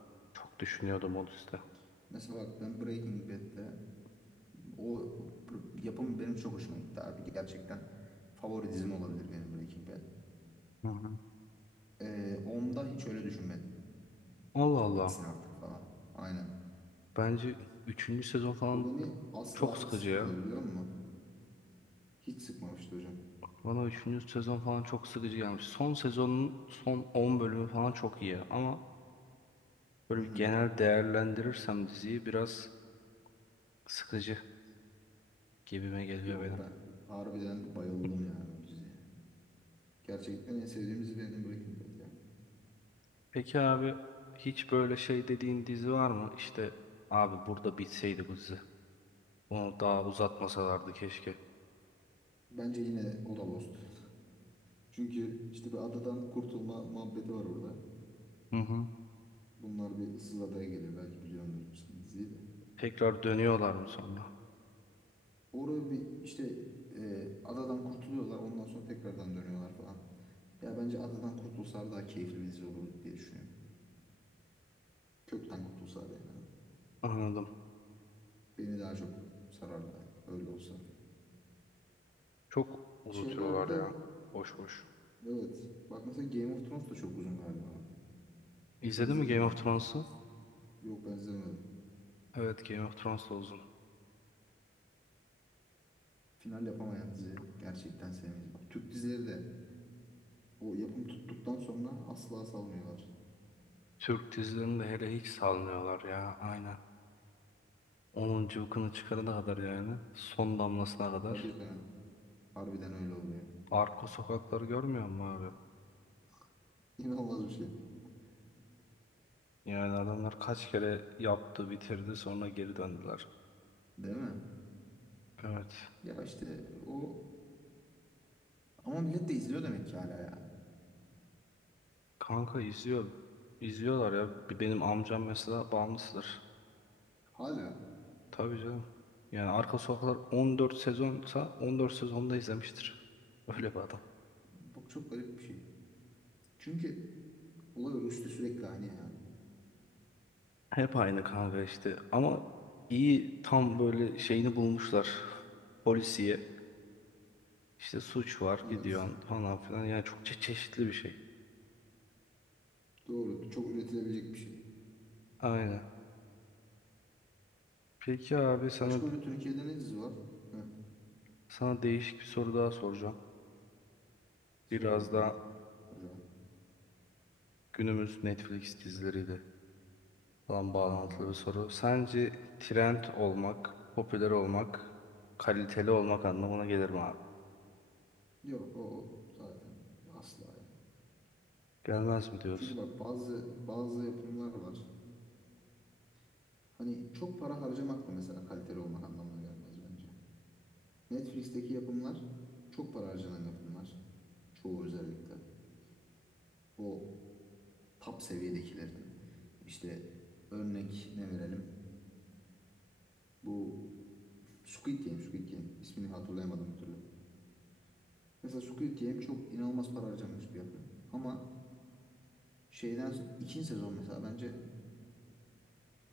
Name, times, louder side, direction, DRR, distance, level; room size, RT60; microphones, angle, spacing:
voice 1, 0.3-1.7 10.8-11.2 14.5-15.2 17.2-17.6 17.9-18.8 19.5-20.3 23.6-28.8 30.1-32.7 33.9-34.4 35.7-36.6 43.3-44.0 44.4-46.7 47.1-48.6 49.5-51.4 58.5-58.9 62.8-64.3 77.0-77.5 82.5-82.7 83.1-83.9 84.3-84.9 88.8-90.1 92.3-93.6 104.0-106.8 108.1-111.5 113.7-115.5 119.7-123.3 125.4-125.9 132.2-133.1 133.6-136.4 138.3-138.8 139.3-143.0 143.5-144.1 150.7-152.4 152.9-155.5 155.9-156.4 157.8-161.2 165.4-165.9 168.0-169.0 171.5-173.2 174.7-175.3 177.7-179.4 180.5-184.9 185.4-187.2 191.8-192.7, left 4 dB, 40° left, 10 dB, 0.4 m, -34 dB
voice 2, 2.1-3.8 4.5-7.9 8.4-10.1 12.0-13.7 14.9-15.9 16.1-16.6 18.7-20.9 22.2-23.2 30.1-30.5 36.3-39.0 40.0-42.2 52.5-54.1 54.9-57.8 59.6-62.5 65.5-70.1 70.6-73.5 75.3-76.6 78.6-79.2 79.5-81.0 83.1-84.0 85.2-87.9 89.0-89.6 90.8-91.7 96.4-99.5 100.6-103.1 111.3-111.8 112.6-113.5 117.0-117.8 124.0-124.5 126.0-127.3 128.8-130.5 137.3-137.9 144.4-145.6 146.6-147.1 147.8-149.3 158.6-158.9 163.1-164.6 168.8-170.2 170.5-170.7 174.7-175.3 175.9-176.2 180.7-181.3 188.4-189.1 189.4-190.8 192.6-194.8 196.8-200.1 201.1-202.3 202.7-203.9 204.6-205.5 206.8-207.1 208.0-209.2 209.6-210.1 210.5-211.7 213.4-213.9 214.4-217.0 218.4-221.5 222.7-224.7, equal, 5° right, 0 dB, 1.9 m, -42 dB
20.5 x 16.0 x 9.0 m, 2.6 s
head